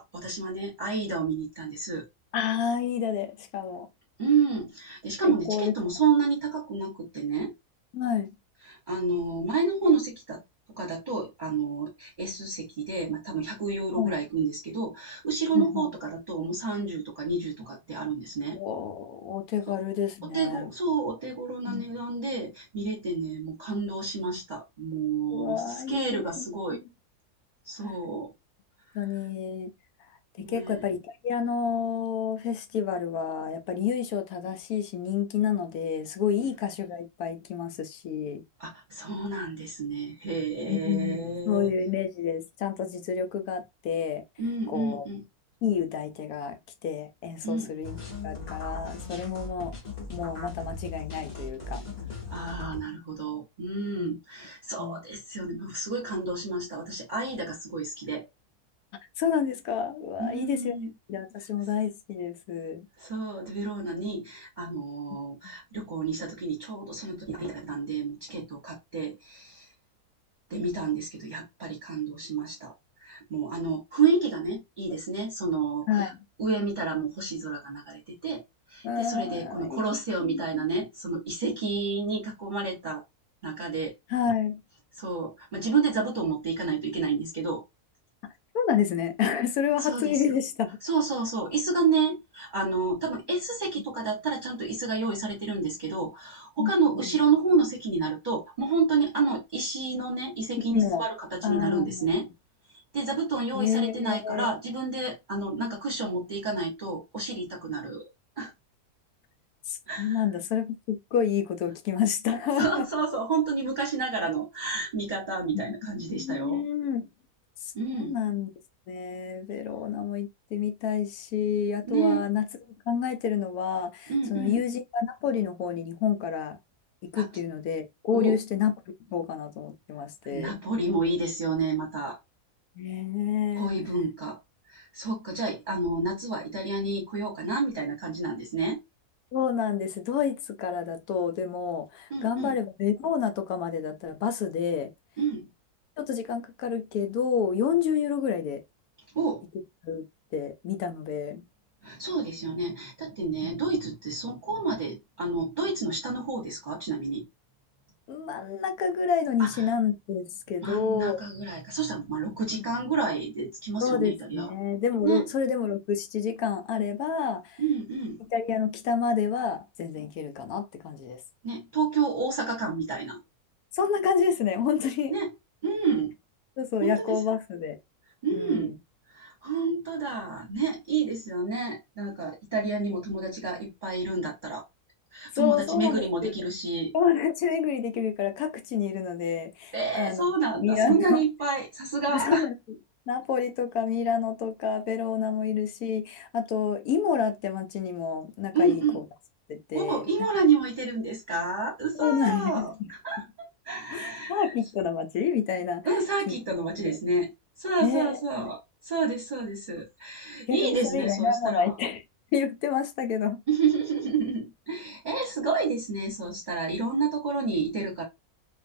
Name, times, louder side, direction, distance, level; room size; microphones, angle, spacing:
voice 1, 0.0-2.0 4.2-7.5 8.6-10.4 10.7-18.6 20.3-26.8 27.7-28.3 30.4-30.8 38.6-41.7 44.4-45.2 47.4-47.7 52.3-58.3 60.2-60.9 63.0-69.7 70.5-72.7 73.0-76.1 76.4-78.4 78.7-83.0 83.4-83.9 85.0-87.6 89.8-90.2 90.8-102.3 102.9-108.0 108.4-108.5 109.9-110.2 112.6-116.6 117.7-118.2 121.8-122.3 124.1-124.6 127.1-127.3 128.1-128.4 130.2-132.2 133.6-134.4 134.7-138.8 142.1-142.5 145.2-145.5 149.1-149.5 151.8-157.2 159.4-159.6 160.6-164.5 165.0-165.3 167.6-168.2 171.4-173.2 175.1-175.3 175.6-176.1 176.8-177.2 178.2-178.8 179.1-184.6 185.1-186.9 189.7-192.4 198.5-199.0 199.7-203.2 203.6-204.5 205.8-207.3 207.6-208.6 208.8-211.7 213.5-218.0, right 4 dB, 35° right, 0.9 m, -29 dB
voice 2, 2.3-3.9 5.2-5.7 7.9-8.3 14.0-14.2 15.5-15.9 18.5-20.7 21.7-21.9 25.3-26.8 28.9-29.7 30.4-31.0 31.2-38.4 40.6-44.2 44.7-45.1 45.6-48.0 48.2-49.7 50.1-51.8 54.0-54.2 54.8-55.0 59.2-60.7 61.1-62.9 65.4-65.6 74.9-75.0 75.9-76.2 78.8-79.8 80.2-80.6 84.1-84.6 88.2-90.8 96.6-96.7 97.0-97.2 100.6-101.0 101.4-102.1 103.5-104.5 109.7-112.8 115.5-117.1 117.6-118.5 118.9-122.4 122.9-126.6 127.0-128.7 129.1-130.6 132.8-133.7 139.3-144.9 146.0-148.6 149.8-150.1 150.3-151.4 153.4-153.5 158.1-161.2 162.6-162.7 163.8-167.6 168.3-171.2 173.7-175.1 176.6-177.8 178.3-178.7 182.9-183.0 185.3-186.3 186.9-190.2 190.6-191.2 192.1-192.5 193.1-198.8 199.5-200.0 202.0-202.9 203.9-205.9 206.3-206.6 206.9-207.0 207.8-208.5 210.5-212.0 212.3-213.4, left 8 dB, 75° left, 1.1 m, -29 dB
sound 1, 47.8-52.8, left 3 dB, 35° left, 0.8 m, -38 dB
2.6 x 2.4 x 2.5 m
omnidirectional pair, 1.6 m